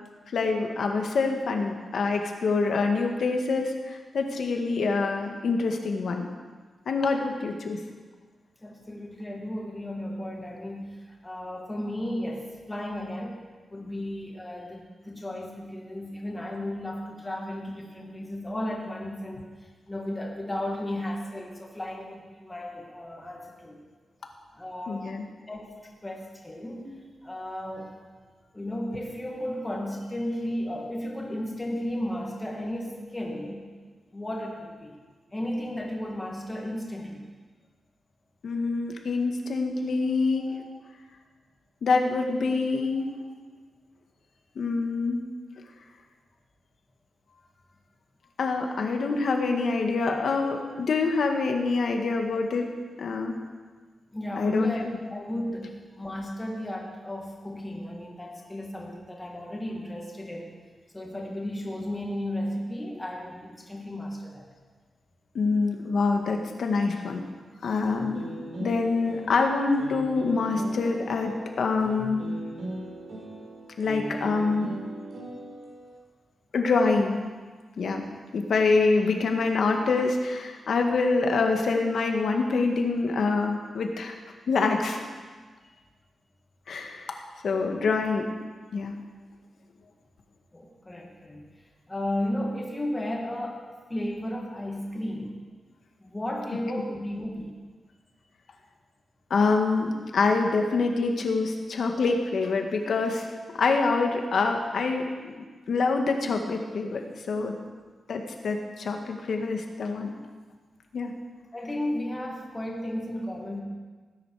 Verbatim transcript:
climb ourselves and uh, explore uh, new places. That's really a interesting one. And what would you choose? Absolutely, I do agree on your point. I mean, uh, for me, yes, flying again would be uh, the, the choice because even I would love to travel to different places all at once and you know without, without any hassle. So flying would be my uh, answer to it. Uh, Yeah. Next question. Uh, you know, if you could constantly, or if you could instantly master any skill, what it would be? Anything that you would master instantly. Mm, instantly, that would be. Mm, uh, I don't have any idea. Uh, do you have any idea about it? Uh, Yeah, I maybe I, don't. I would master the art of cooking. I mean, that skill is something that I'm already interested in. So if anybody shows me any new recipe, I would instantly master that. Mm, wow, that's the nice one. Uh, then I want to master at um, like um, drawing. Yeah, if I become an artist, I will uh, sell my one painting uh, with lakhs. So drawing, yeah. Oh, correct, correct. Uh, you know, if you were a flavor of ice cream, what flavor Okay. would you be? Um, I definitely choose chocolate flavor because I al- uh, I love the chocolate flavor. So that's the chocolate flavor is the one. Yeah. I think we have quite things in common.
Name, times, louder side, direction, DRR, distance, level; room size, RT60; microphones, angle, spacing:
voice 1, 0.3-6.3 6.8-7.8 24.9-25.2 38.4-40.6 41.8-43.1 44.5-45.2 48.4-52.7 53.0-53.3 54.4-55.0 65.3-67.2 67.6-68.2 68.6-72.2 73.8-74.7 76.5-77.2 77.8-78.1 78.3-84.2 84.5-85.0 86.7-87.1 87.4-88.3 88.7-89.0 99.3-107.6 108.1-110.1 110.9-111.1, left 4 dB, 65° left, 3 dB, 1.7 m, -26 dB
voice 2, 8.6-13.4 13.7-23.8 24.5-25.0 25.5-28.0 28.5-33.7 34.1-35.0 35.3-37.3 40.4-40.8 43.0-43.1 54.1-60.6 60.9-64.5 81.4-81.5 90.5-91.4 91.9-95.4 96.0-97.5 111.5-113.6, left 1 dB, 15° left, -1 dB, 2.3 m, -34 dB
sound 1, 67.9-75.9, right 2 dB, 75° right, 4.3 m, -39 dB
18.0 x 10.0 x 5.0 m, 1.4 s
wide cardioid pair, 150°, 0 cm